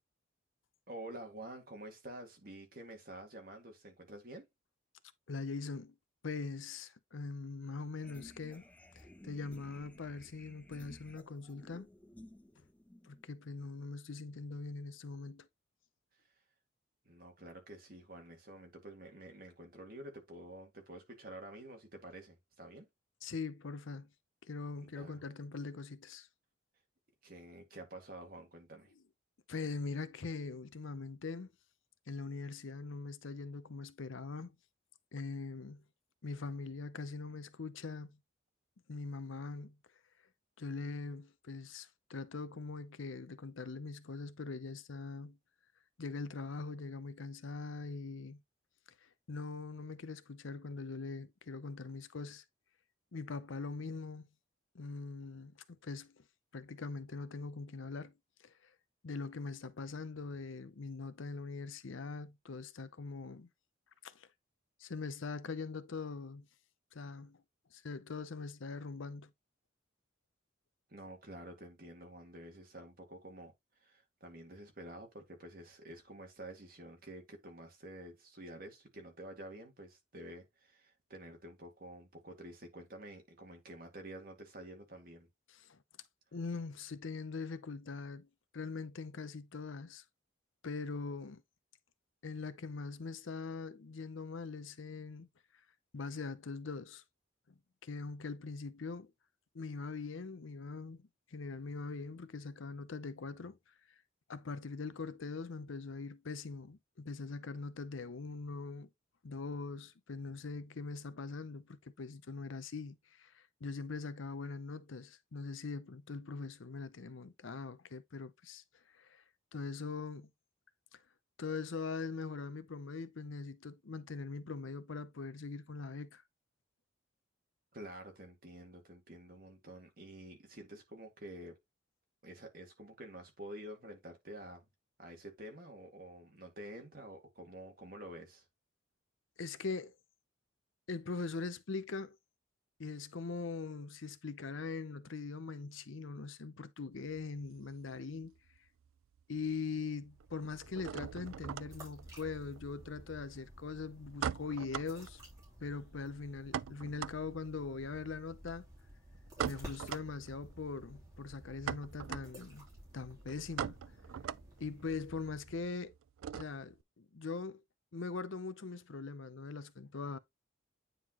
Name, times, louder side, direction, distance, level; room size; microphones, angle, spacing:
voice 1, 0.9-4.5 17.1-22.9 24.8-25.2 27.2-28.9 70.9-73.5 73.8-85.3 127.7-131.6 132.2-134.6 135.0-138.5, right 1 dB, 45° right, 2.0 m, -49 dB
voice 2, 5.3-5.9 6.2-8.6 9.0-11.9 12.6-12.7 13.0-15.5 23.2-24.1 24.4-26.3 29.5-31.5 32.1-34.6 35.1-35.8 36.2-38.2 38.9-39.8 40.6-45.4 46.0-48.4 49.0-52.4 53.1-54.3 54.7-56.2 56.5-58.1 58.4-58.7 59.0-63.5 64.0-64.3 64.8-66.5 66.9-67.4 67.7-69.3 85.5-85.8 86.3-88.3 88.5-90.0 90.6-91.4 92.2-95.3 95.9-97.0 97.8-99.1 99.5-101.0 101.3-103.7 104.3-108.9 109.2-118.6 118.9-119.2 119.5-120.3 120.9-121.0 121.4-126.2 139.4-139.9 140.9-142.2 142.8-148.3 149.3-155.2 155.6-158.7 159.4-162.7 162.9-163.8 164.6-166.0 166.3-167.6 167.9-170.2, left 4 dB, 75° left, 0.6 m, -42 dB
sound 1, 8.0-13.4, left 1 dB, 5° left, 0.4 m, -57 dB
sound 2, 146.9-148.6 148.8-149.5 149.8-166.8, right 8 dB, 90° right, 0.3 m, -43 dB
sound 3, 150.0-165.9, right 1 dB, 15° right, 3.3 m, -55 dB
9.2 x 4.0 x 3.0 m
head